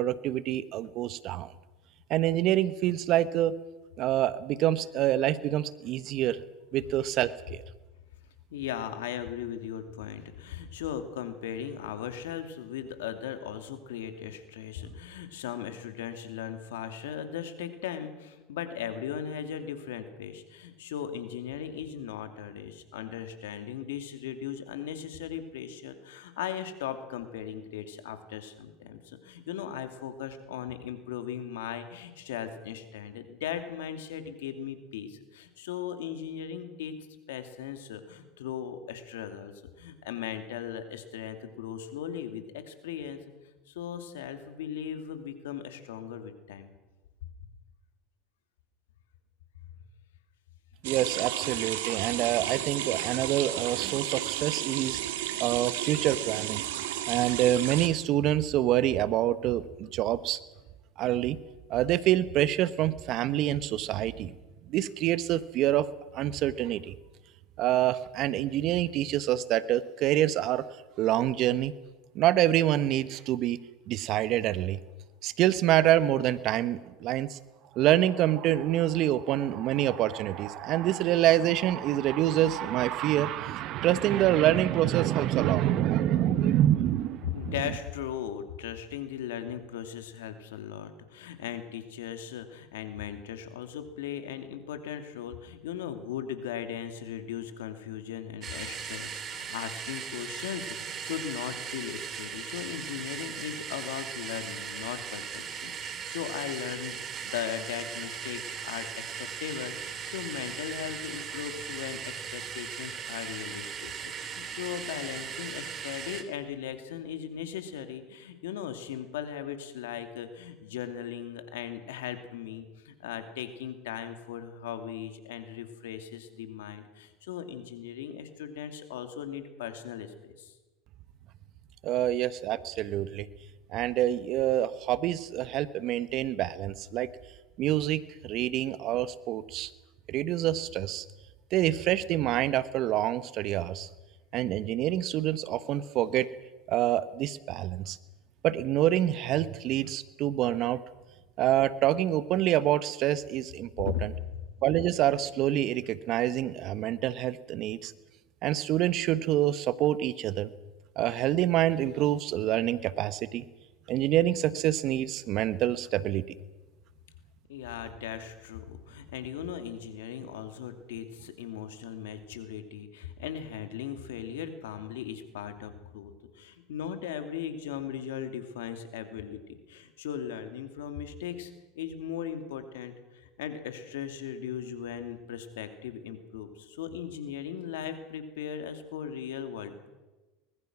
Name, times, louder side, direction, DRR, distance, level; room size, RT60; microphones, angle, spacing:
voice 1, 0.0-1.5 2.1-3.5 4.0-6.4 6.7-7.6 50.8-55.0 55.4-56.6 57.1-60.4 61.0-61.4 61.7-64.3 64.7-65.9 66.1-66.9 67.6-70.6 71.0-71.7 72.1-73.6 73.9-74.8 75.2-77.4 77.7-87.5 131.8-133.3 133.7-137.1 137.6-139.7 140.1-141.0 141.5-143.9 144.3-146.3 146.7-148.0 148.4-150.8 151.4-154.1 154.6-157.9 158.4-160.5 161.0-163.4 163.9-166.2, right 13 dB, 55° right, 15 dB, 1.2 m, -26 dB
voice 2, 8.5-36.9 37.3-39.5 39.8-43.2 43.7-46.7 87.2-113.9 114.2-130.5 153.8-154.3 167.5-181.5 181.8-189.9, left 9 dB, 85° left, 8 dB, 2.6 m, -38 dB
sound 1, 50.8-57.9, right 12 dB, 80° right, 1.9 m, -33 dB
sound 2, 98.4-116.2, right 7 dB, 40° right, 2.9 m, -38 dB
23.5 x 20.5 x 6.2 m, 1.2 s
hypercardioid pair, 95°, 0 cm